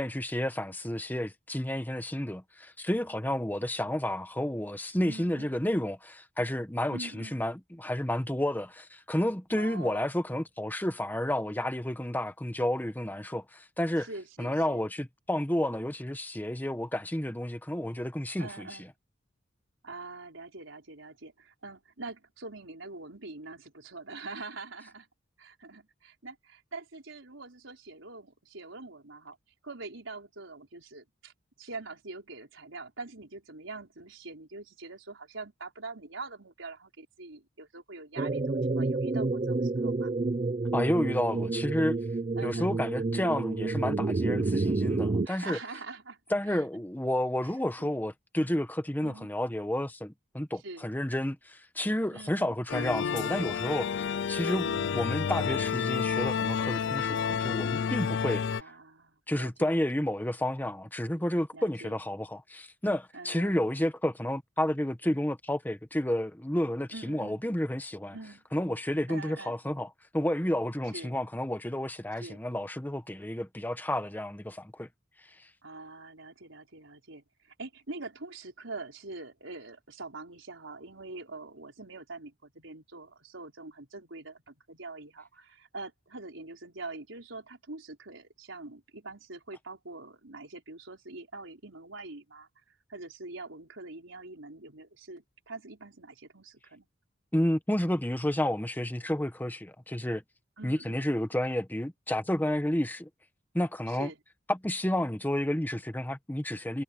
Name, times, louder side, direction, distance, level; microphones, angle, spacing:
voice 1, 0.0-14.1 14.4-18.7 40.7-42.0 42.4-45.6 46.3-54.7 54.9-58.4 59.3-68.1 68.5-69.9 70.1-74.9 97.3-100.2 100.6-103.1 103.5-104.1 104.5-106.8, left 1 dB, 10° left, 1.1 m, -31 dB
voice 2, 5.0-5.6 6.9-7.4 9.6-10.1 14.0-14.8 18.4-18.9 19.8-25.1 25.4-29.4 29.6-40.1 42.4-42.8 45.2-46.2 46.5-46.6 47.8-47.9 49.0-49.3 50.6-50.9 52.1-52.6 54.6-55.0 58.5-59.8 61.5-62.0 63.1-63.6 66.9-67.4 68.1-68.4 69.1-69.6 70.9-71.2 72.2-72.4 75.6-96.9 100.6-101.1 103.9-104.2, right 3 dB, 90° right, 4.4 m, -44 dB
sound 1, 38.2-45.3, right 3 dB, 35° right, 0.5 m, -29 dB
sound 2, 52.7-58.6, left 7 dB, 65° left, 0.4 m, -30 dB
head